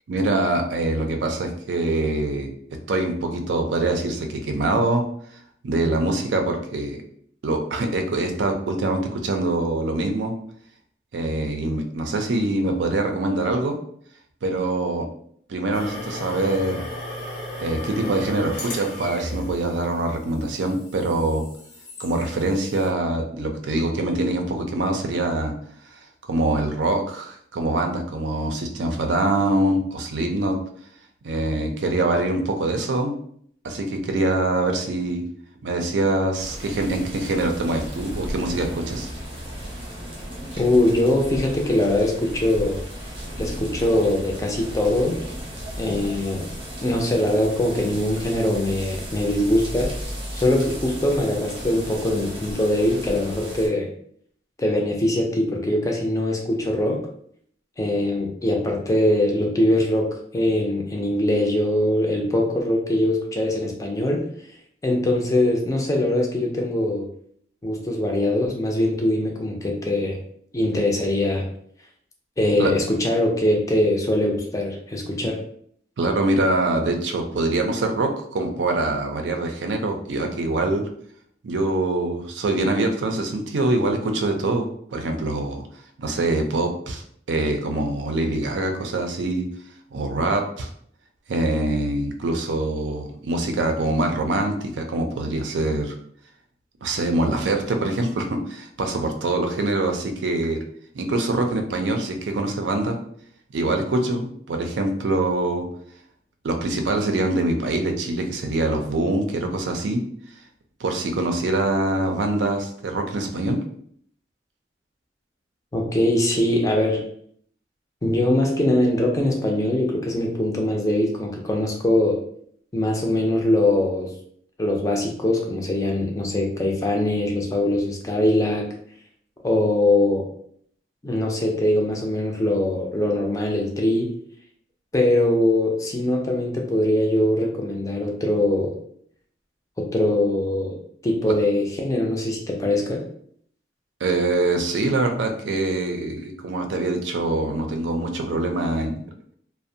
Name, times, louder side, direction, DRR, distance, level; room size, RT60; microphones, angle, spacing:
voice 1, 0.1-2.5 2.9-5.0 5.6-7.0 7.4-10.3 11.1-13.8 14.4-15.1 15.5-16.9 17.6-21.4 22.0-25.5 26.3-30.6 31.2-33.1 33.6-35.2 35.6-39.1 72.6-72.7 75.2-75.3 76.0-80.8 81.4-85.6 86.0-87.0 87.3-89.5 89.9-90.7 91.3-95.9 96.8-100.6 100.9-103.0 103.5-105.7 106.4-110.0 110.8-113.6 141.2-141.3 144.0-149.0, right 2 dB, 85° right, 4 dB, 0.4 m, -24 dB
sound 1, 15.7-22.9, left 1 dB, 85° left, 0.8 m, -36 dB
sound 2, 36.4-53.7, equal, 30° right, 0.7 m, -35 dB
voice 2, 40.6-42.8 43.4-45.2 45.8-46.5 46.8-49.9 50.4-53.9 54.6-57.1 57.8-64.3 64.8-67.1 67.6-70.2 70.5-71.5 72.4-75.4 115.7-117.0 118.0-122.2 122.7-124.1 124.6-128.7 129.4-130.3 131.0-134.1 134.9-138.8 139.8-140.8 141.0-143.1, left 1 dB, 20° left, 1 dB, 0.4 m, -22 dB
2.5 x 2.0 x 2.6 m, 0.63 s
head